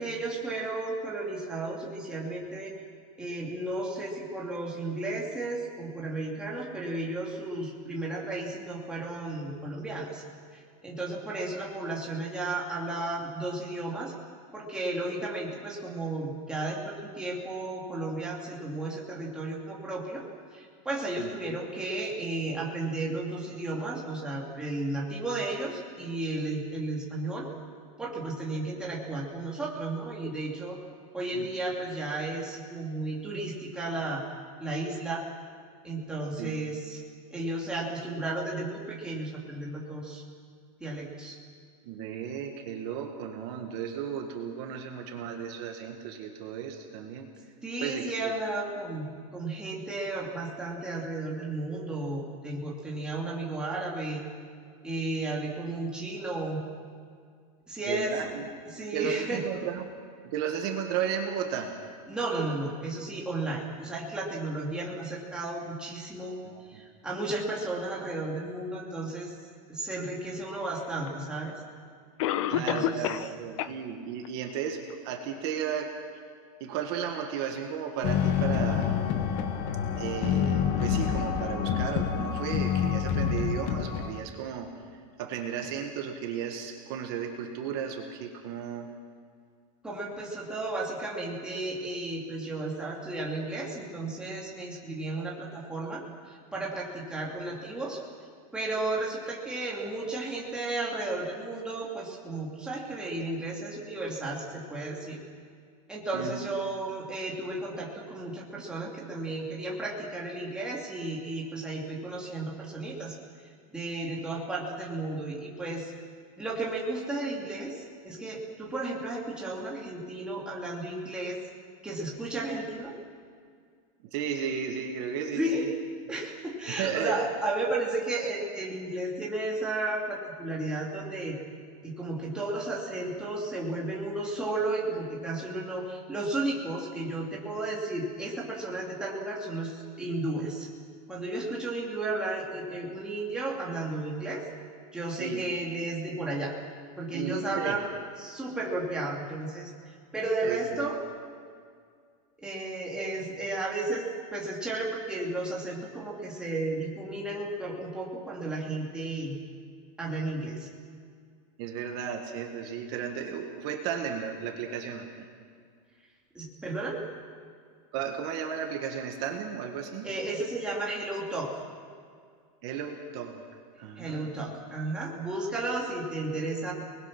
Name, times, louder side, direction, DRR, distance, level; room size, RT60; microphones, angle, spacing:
voice 1, 0.0-2.7 3.2-10.2 10.5-14.1 14.5-20.2 20.5-27.5 28.0-30.8 31.1-34.3 34.6-35.2 35.8-37.0 37.3-40.2 40.8-41.4 47.6-54.2 54.8-56.6 57.7-58.2 58.7-59.4 62.1-66.4 66.7-69.3 69.7-71.5 72.5-73.3 89.8-98.0 98.5-105.2 105.9-113.2 113.7-115.9 116.4-121.4 121.8-122.9 125.3-125.7 126.1-131.4 131.8-140.7 141.1-144.4 144.9-146.5 147.0-147.9 148.2-149.7 150.1-151.0 152.4-159.3 160.0-160.7 166.3-167.0 170.0-171.5 174.0-176.7, right 2 dB, 5° right, -4 dB, 2.8 m, -33 dB
voice 2, 41.8-47.3 47.8-48.3 57.9-58.5 58.9-59.9 60.2-61.7 66.5-66.6 72.5-75.9 76.6-79.1 80.0-88.9 106.1-106.5 124.1-125.7 126.8-127.3 145.2-145.4 147.1-147.8 150.4-150.9 161.6-165.3 167.9-170.1 172.6-173.4 173.8-174.5, right 8 dB, 45° right, 3 dB, 1.8 m, -34 dB
Cough, 71.1-71.2 72.2-73.3 73.6-73.7 74.3-74.4 74.9-75.0, left 12 dB, 60° left, 1.0 m, -28 dB
sound 1, 78.0-84.2, left 8 dB, 35° left, 1.2 m, -27 dB
29.5 x 20.5 x 6.1 m, 2.1 s
supercardioid pair, 180°, 18 cm